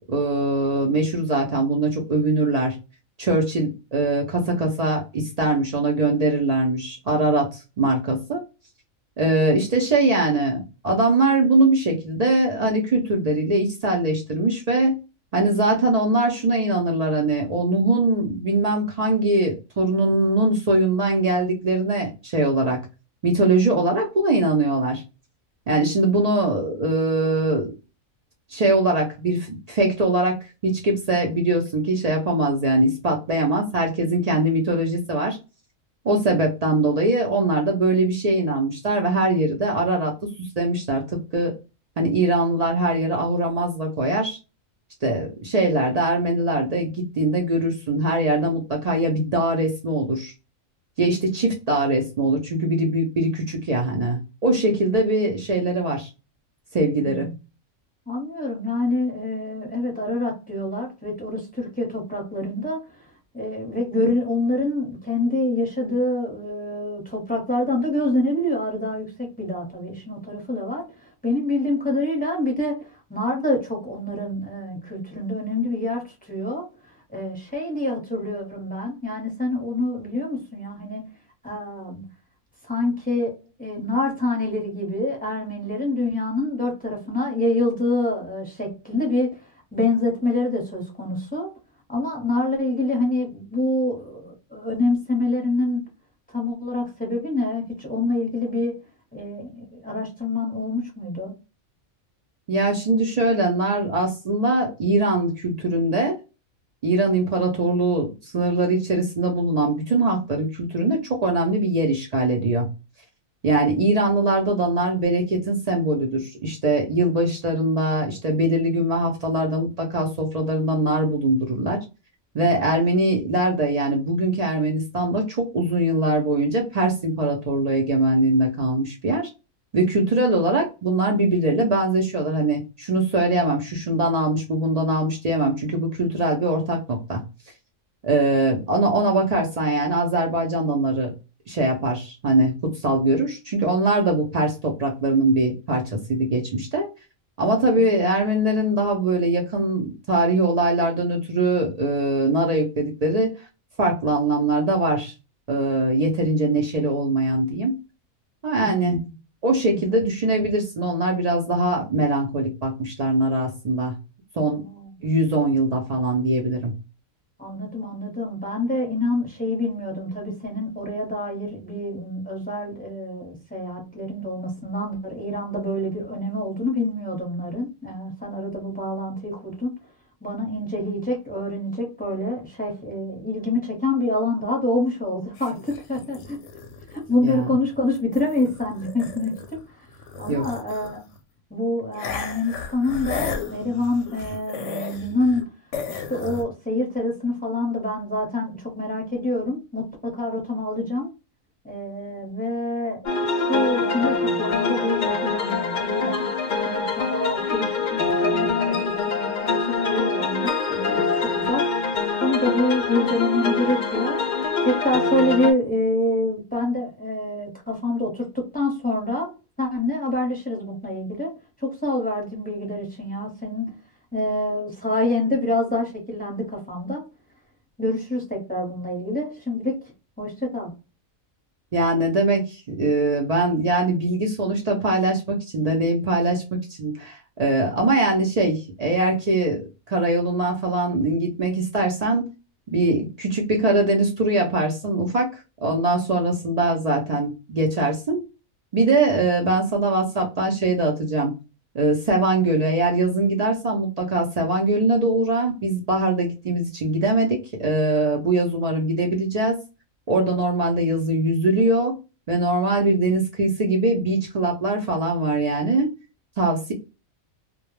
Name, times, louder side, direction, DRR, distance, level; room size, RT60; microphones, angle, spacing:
voice 1, 0.1-2.8 3.2-8.4 9.2-15.0 15.3-22.8 23.2-25.0 25.7-27.7 28.5-30.3 30.6-35.4 36.0-41.5 42.0-44.4 45.0-50.3 51.0-56.1 56.7-57.3 102.5-106.2 106.8-112.7 113.4-121.8 122.3-129.3 129.7-137.2 138.0-141.1 141.5-146.9 147.4-153.3 153.8-155.1 155.5-157.7 158.4-159.0 159.4-164.0 164.4-164.6 165.0-166.7 187.2-187.5 190.3-190.5 231.7-239.6 239.9-242.3 242.7-245.3 245.6-248.2 248.7-251.3 251.7-259.6 260.1-262.0 262.3-265.9 266.4-266.7, right 2 dB, 75° right, 0 dB, 0.3 m, -22 dB
voice 2, 57.0-57.4 58.1-62.8 63.3-70.8 71.2-72.8 73.1-76.7 77.1-81.0 81.4-82.0 82.7-83.3 83.6-89.3 89.7-91.5 91.9-95.8 96.3-98.7 99.1-101.3 147.7-148.0 158.5-159.2 159.7-160.0 164.5-164.9 167.4-179.7 180.2-186.4 187.1-189.6 190.2-191.0 191.5-195.5 195.9-201.1 201.6-206.3 206.6-211.6 212.2-214.2 214.6-221.3 221.8-223.7 224.1-227.0 227.8-229.7 230.2-230.7, left 2 dB, 10° left, 0 dB, 0.7 m, -26 dB
sound 1, 185.4-189.6 189.9-191.2 192.0-195.4 195.7-196.4, left 6 dB, 70° left, 0.8 m, -34 dB
sound 2, 203.1-215.5, left 4 dB, 85° left, 0.4 m, -24 dB
2.2 x 2.1 x 3.0 m, 0.29 s
omnidirectional pair, 1.4 m